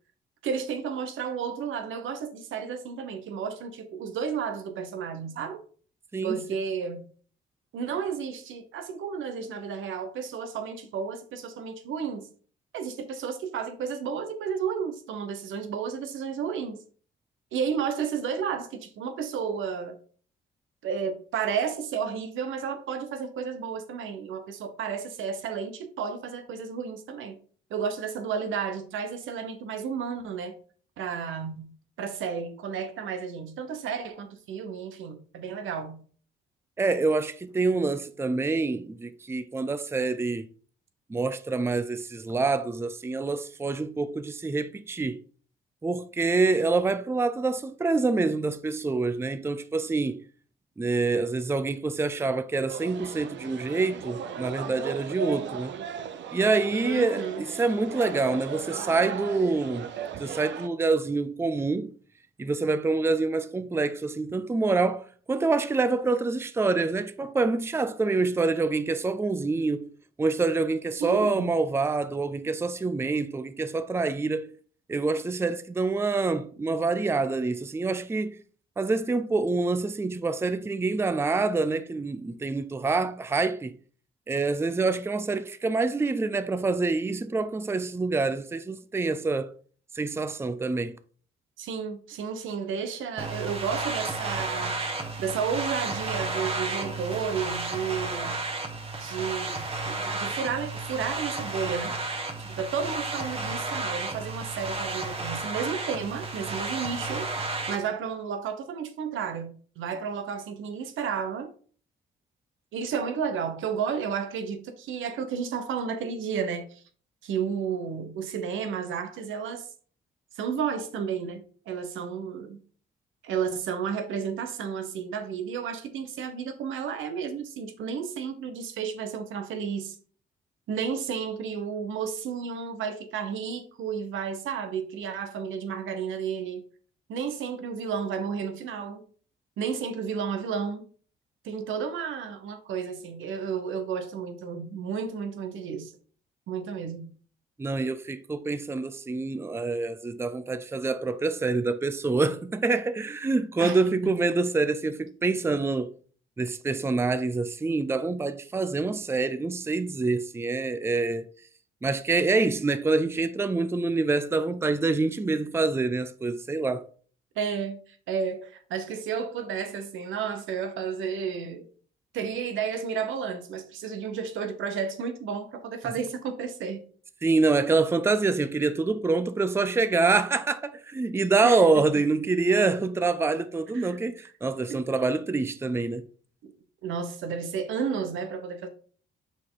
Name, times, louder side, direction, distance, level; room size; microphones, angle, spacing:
voice 1, 0.4-5.6 6.2-7.1 7.7-12.3 12.7-16.8 17.5-20.0 20.8-27.4 27.7-30.6 31.0-36.0 56.7-57.4 71.0-71.5 91.6-94.8 95.2-98.4 99.0-101.9 102.4-107.3 107.7-111.5 112.7-116.8 117.2-119.7 120.3-122.6 123.2-130.0 130.7-136.6 137.1-139.0 139.6-140.9 141.4-145.9 146.5-147.1 153.6-154.2 167.4-171.7 172.1-176.8 181.4-181.8 183.7-184.0 184.7-184.8 186.4-186.5 186.8-188.7, right 6 dB, 80° right, 1.0 m, -32 dB
voice 2, 36.8-40.5 41.1-45.2 45.8-50.2 50.8-55.7 56.3-59.9 60.2-61.9 62.4-69.9 70.2-74.6 74.9-78.4 78.8-83.8 84.3-89.5 89.9-91.0 147.6-155.9 156.4-161.3 161.8-166.9 177.2-186.0, right 3 dB, 10° right, 0.5 m, -26 dB
sound 1, 52.7-60.7, right 8 dB, 65° right, 0.7 m, -37 dB
sound 2, 93.2-107.8, right 2 dB, 30° right, 1.6 m, -32 dB
6.2 x 4.8 x 3.8 m
cardioid pair, 90°, 20 cm